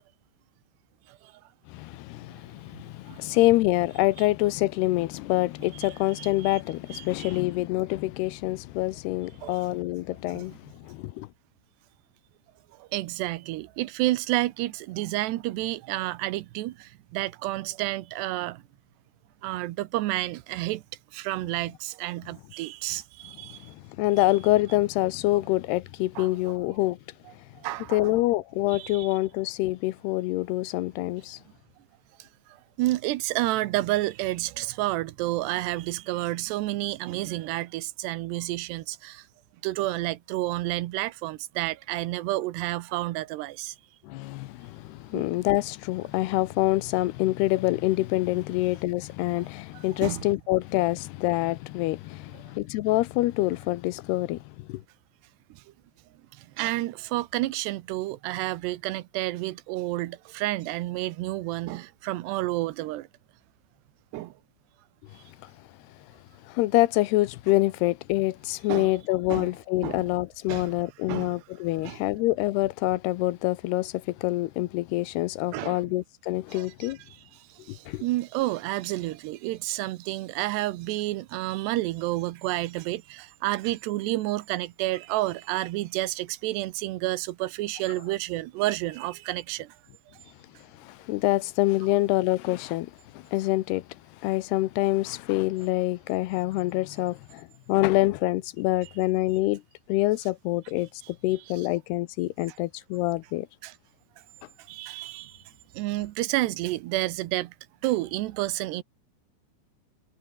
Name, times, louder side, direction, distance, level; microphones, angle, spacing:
voice 1, 1.7-11.3 23.7-27.0 27.9-31.4 44.0-54.8 65.4-65.5 66.5-77.0 77.7-78.0 90.8-93.8 94.2-99.6 99.9-103.5, left 18 dB, 85° left, 2.8 m, -26 dB
voice 2, 2.7-3.2 5.8-5.9 6.2-6.6 6.9-7.3 9.4-9.7 10.3-10.4 12.8-18.6 19.4-20.8 21.1-23.7 26.2-26.3 27.6-28.1 28.7-29.1 32.2-32.3 32.8-39.3 39.6-43.8 45.1-45.2 49.7-50.3 55.5-55.6 56.3-63.1 64.1-64.3 68.7-68.9 69.3-69.5 69.8-70.0 70.5-70.7 71.1-71.4 71.8-72.0 75.5-75.8 76.5-76.9 77.5-89.7 103.6-103.7 104.7-107.5 107.8-108.8, right 17 dB, 85° right, 3.1 m, -30 dB
omnidirectional pair, 4.7 m